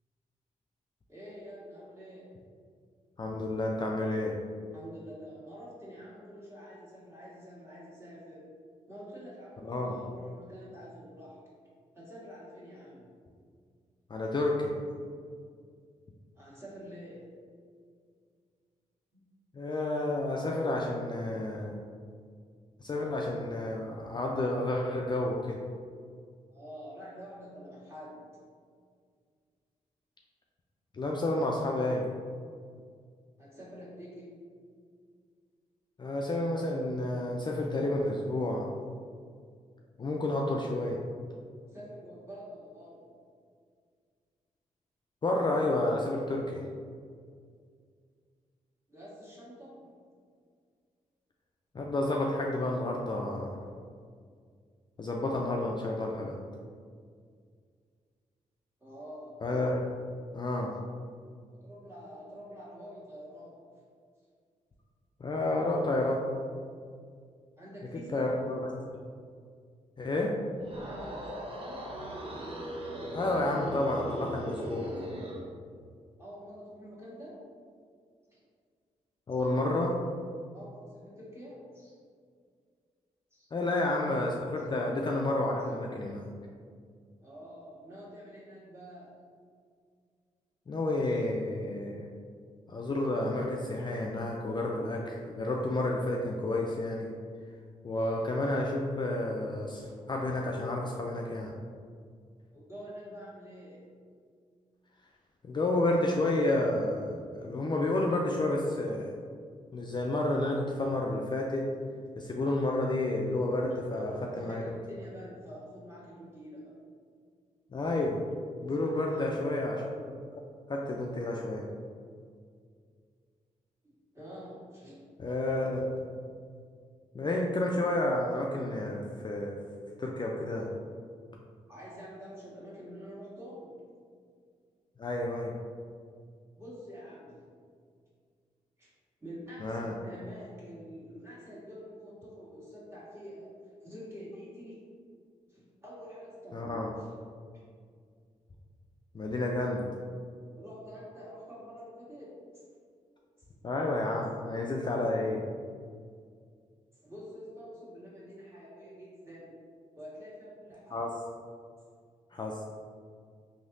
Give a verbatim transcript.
ايه يا ابني عامل ايه؟ الحمد لله، انت عامل ايه؟ الحمد لله تمام. عرفتني يا عم، كل شويه عايز اسافر عايز اسافر عايز اسافر. ما قلت لك يا عم روح اه، دهب، روح المكان اللي انت عايزه وبراحتك. هتسافر على فين يا عم؟ على تركي. هتسافر ليه؟ آه، اسافر عشان آه، اسافر عشان آه، اقضي اغير جو كده. اه، رايح لوحدك ولا مع حد؟ لا، مسافر مع اصحابي يعني. هتسافر قد ايه كده؟ آه، اسافر مثلا، آه، نسافر تقريبا اسبوع وممكن اطول شويه. تسافر جوه البلد ولا بره؟ بره، ايوه، اسافر تركيا. جهزت الشنطه؟ ابدا اظبط حاجتي بقى النهارده، اظبطها النهارده ان شاء الله الغدا. اه. اه. اه. هتروح ل... هتروح بالعربيه ولا طيران؟ آه، اروح طيران. عندك اكيد فيزا؟ طيران بقى بس. ايه؟ عندك فيزا طيران؟ ايوه يا عم، طبعا طلعت من اسبوع. اول مره تروح المكان ده؟ اول مره. اول مره تسافر تركيا؟ آه لا يا عم، سافرت دي تاني مرة وعارف الأماكن هناك. اه، وناوي تعمل ايه هناك بقى؟ ناوي أزور أماكن سياحية هناك وأجرب الأكل. جربته المرة اللي فاتت كان كويس يعني. وكمان هشوف آه، أصحابي هناك عشان أعرف أصحابي هناك يعني. والجو هناك بقى عامل ايه؟ الجو برد شوية. هما بيقولوا برد شوية بس آه، مش زي المرة اللي أنا كنت فيها المرة اللي فاتت. بس بيقولوا المرة دي اللي هو برد فأخدت معايا هناك هدوم. الدنيا برد، فخد معاك هدوم تقيلة بقى. أيوة. بيقولوا برد شوية عشان خدت هدوم تقيلة شوية. اه. آه، بعدين نتكلم شوية عن الأماكن آه، في في تركيا وكده. عايز يعني تعرف شوية أماكن من اللي أنا روحتهم؟ أيوة، أيوة. بص يا عم، من أحسن آه. الأماكن، من أحسن الدول اللي ممكن تخرج وتستمتع فيها في تركيا ديتي، أول حاجة اسطنبول. آه، مدينة جامدة. رحت أنت رحت المرة اللي فاتت؟ أيوة يا عم، أنا نزلت على إيه. بص يا اسطى، أقسم بالله مدينة حيوية جدا، وهتلاقي فيها كل حاجة. حصل. حصل.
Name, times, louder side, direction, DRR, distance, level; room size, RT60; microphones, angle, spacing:
voice 1, 1.1-2.3 4.7-8.5 8.9-11.4 11.9-13.1 16.3-17.3 19.1-19.2 26.5-28.3 33.4-34.3 41.7-43.1 48.9-49.9 58.8-59.4 61.6-63.6 67.6-68.3 70.8-71.9 76.2-77.4 78.3-78.4 80.5-82.0 83.3-83.5 87.2-89.1 97.9-98.2 102.5-103.9 113.8-116.8 118.7-119.2 123.8-125.0 131.7-133.8 136.6-137.5 138.8-138.9 139.2-143.5 143.8-144.8 145.5-147.1 150.5-152.6 157.0-159.6 159.9-161.0, equal, 20° right, -8 dB, 1.5 m, -47 dB
voice 2, 3.2-4.4 9.6-9.9 14.1-14.7 19.5-21.8 22.8-25.6 30.9-32.1 36.0-38.7 40.0-41.0 45.2-46.6 51.7-53.6 55.0-56.4 59.4-59.8 60.3-60.7 65.2-66.2 68.1-69.0 70.0-70.4 73.1-74.9 79.3-80.0 83.5-86.2 90.7-92.1 92.7-97.1 97.8-101.5 105.5-109.1 109.7-111.7 112.2-114.6 117.7-118.2 118.6-119.9 120.7-121.7 125.2-125.9 127.1-129.6 130.0-130.7 135.0-135.5 139.6-139.9 146.5-146.9 149.1-149.9 153.6-155.4 160.9-161.1 162.3-162.6, left 2 dB, 30° left, -1 dB, 0.3 m, -30 dB
sound 1, 70.5-75.5, right 1 dB, 40° right, 0.7 m, -39 dB
3.1 x 2.8 x 2.6 m, 2.1 s
supercardioid pair, 50°, 14 cm